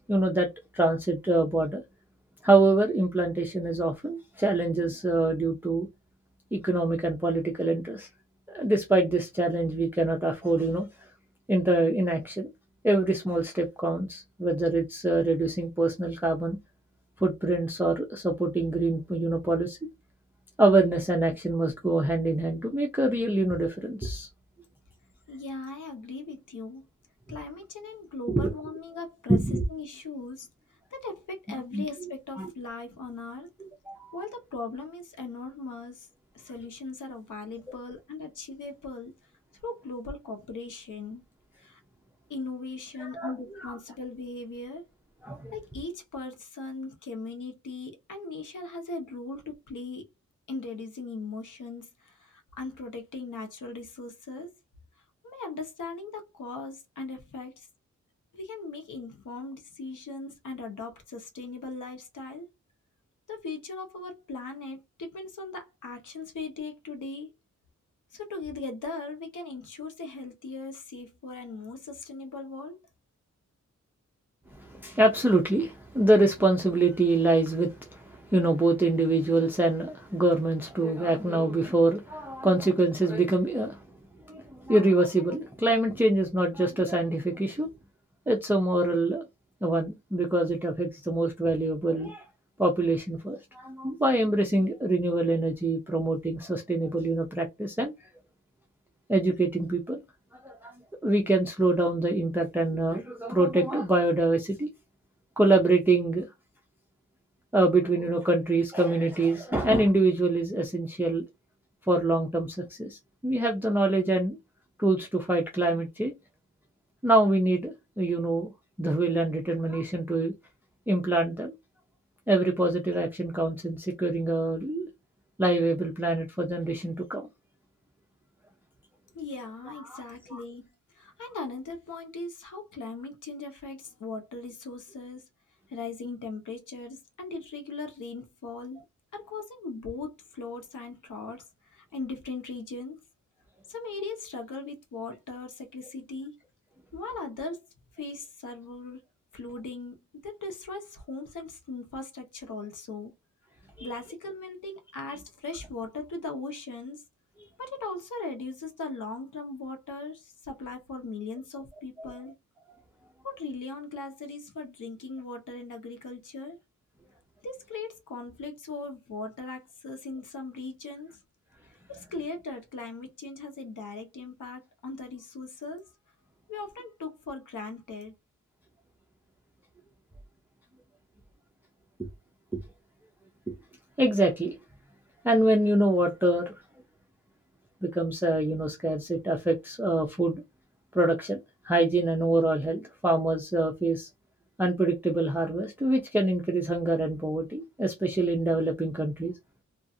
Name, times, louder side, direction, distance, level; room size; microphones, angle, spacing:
voice 1, 0.1-0.5 0.7-1.8 2.4-5.9 6.5-8.1 8.5-10.9 11.5-12.5 12.8-16.6 17.2-19.8 20.6-24.3 28.3-28.5 29.3-29.6 31.7-31.8 32.4-32.5 33.6-34.2 37.7-37.8 43.0-43.3 43.6-43.7 45.2-45.5 74.6-83.8 84.3-87.7 88.3-89.2 89.6-92.2 92.6-97.9 99.1-100.0 100.3-100.7 101.0-104.7 105.4-106.3 107.5-111.2 111.9-114.4 114.8-116.1 117.0-118.5 118.8-120.3 120.9-121.5 122.3-124.9 125.4-127.3 129.9-130.0 130.3-130.4 153.8-153.9 182.5-182.6 183.5-183.6 184.0-184.5 185.2-186.5 187.8-190.4 190.9-191.4 191.6-194.1 194.6-199.3, right 2 dB, 5° right, 0.4 m, -25 dB
voice 2, 25.3-26.9 27.3-29.4 29.7-30.5 30.9-33.5 34.1-36.1 36.3-39.1 39.6-41.2 41.6-41.8 42.3-44.8 45.5-50.1 50.5-54.5 55.2-57.7 58.3-62.5 63.3-67.3 68.1-72.8 129.1-135.3 135.7-138.8 139.1-143.0 143.7-146.4 146.9-147.6 147.9-149.0 149.3-153.1 153.8-157.0 157.6-162.3 163.2-166.6 167.4-171.2 171.9-175.9 176.5-178.1, left 3 dB, 80° left, 0.8 m, -39 dB
2.4 x 2.4 x 2.6 m
wide cardioid pair, 150°, 30 cm